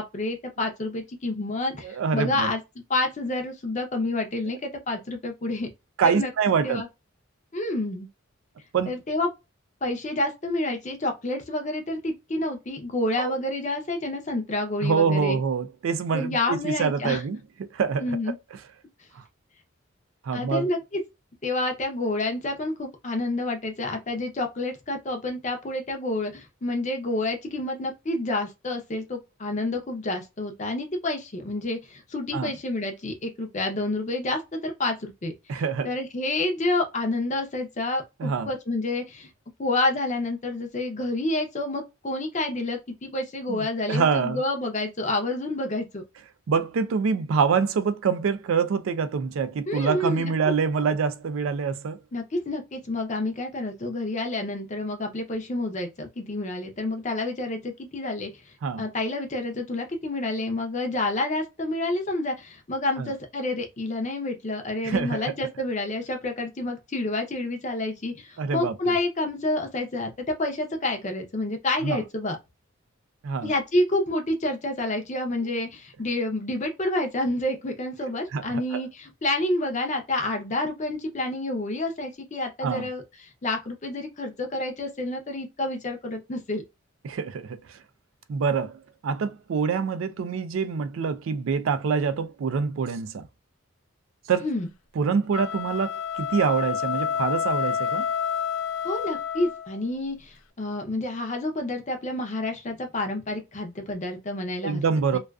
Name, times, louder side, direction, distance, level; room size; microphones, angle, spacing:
voice 1, 0.0-2.6 2.9-5.7 6.0-6.3 6.6-6.9 7.5-8.1 8.9-9.3 9.8-15.4 16.1-17.2 18.0-18.4 20.3-21.0 21.4-39.3 39.6-46.0 49.7-50.3 52.1-72.4 73.4-86.6 94.4-94.7 98.8-104.8 105.1-105.2, left 2 dB, 35° left, 0.5 m, -29 dB
voice 2, 1.8-2.5 6.0-6.8 8.7-8.9 13.2-13.4 14.8-18.0 19.1-19.2 20.2-20.7 32.3-32.5 35.5-35.9 38.2-38.5 43.5-44.4 46.5-52.0 58.6-58.8 63.0-63.1 64.8-65.3 68.4-68.9 71.8-72.0 73.2-73.5 75.5-75.6 78.3-78.8 82.6-82.9 87.0-87.8 88.3-93.3 94.3-94.5 95.0-98.1 104.6-105.2, right 5 dB, 70° right, 0.3 m, -26 dB
sound 1, 95.2-99.8, left 7 dB, 90° left, 0.4 m, -29 dB
2.3 x 2.3 x 2.2 m
head